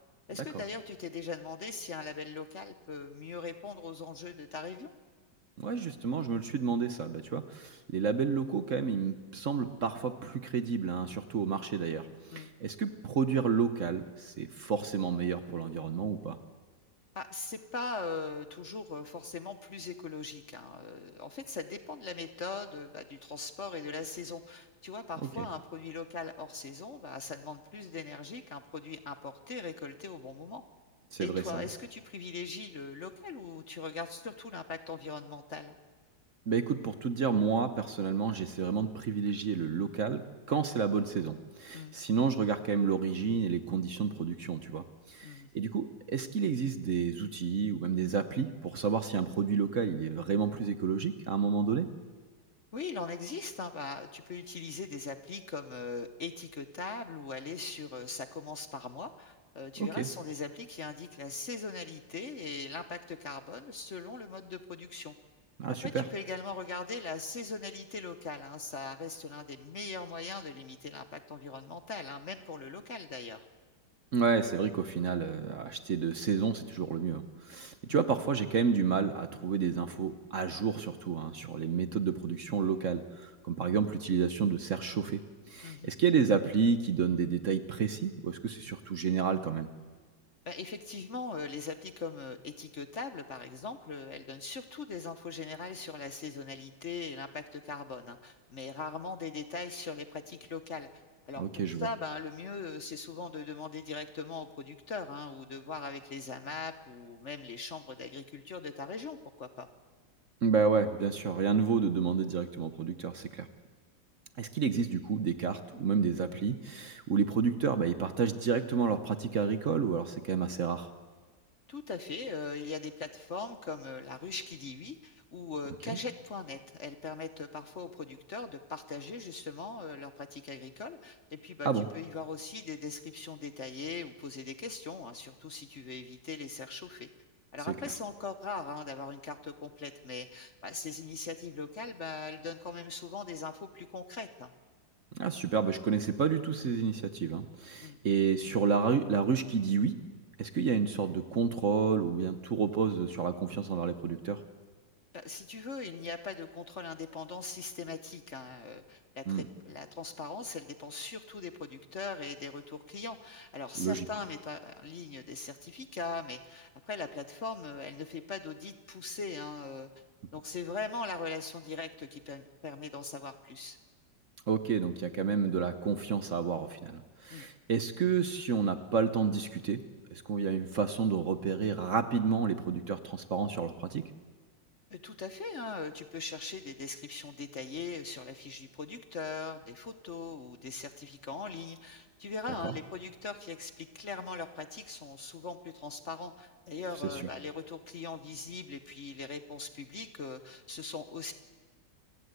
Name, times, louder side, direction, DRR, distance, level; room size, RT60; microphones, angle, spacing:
voice 1, 0.3-4.9 12.3-12.5 17.1-30.6 31.2-35.7 41.7-41.9 45.2-45.5 52.7-65.1 65.8-73.4 77.9-78.0 85.6-85.9 90.5-100.9 101.3-101.4 101.8-109.7 121.7-137.1 137.5-144.5 147.8-148.0 155.1-169.9 170.3-173.8 177.3-177.5 184.9-201.3, left 4 dB, 50° left, 10 dB, 1.1 m, -40 dB
voice 2, 5.6-16.4 25.4-25.5 31.1-31.6 36.5-40.2 40.5-51.9 59.8-60.1 65.6-66.0 74.1-89.7 101.4-101.9 110.4-113.5 114.4-120.9 125.9-126.0 131.6-131.9 137.7-137.8 145.1-150.0 150.4-154.4 159.3-159.5 163.8-164.1 174.5-179.8 180.1-184.0 192.6-192.7 197.1-197.2, right 6 dB, 50° right, 10 dB, 1.1 m, -30 dB
29.5 x 16.0 x 8.1 m, 1.5 s
omnidirectional pair, 2.0 m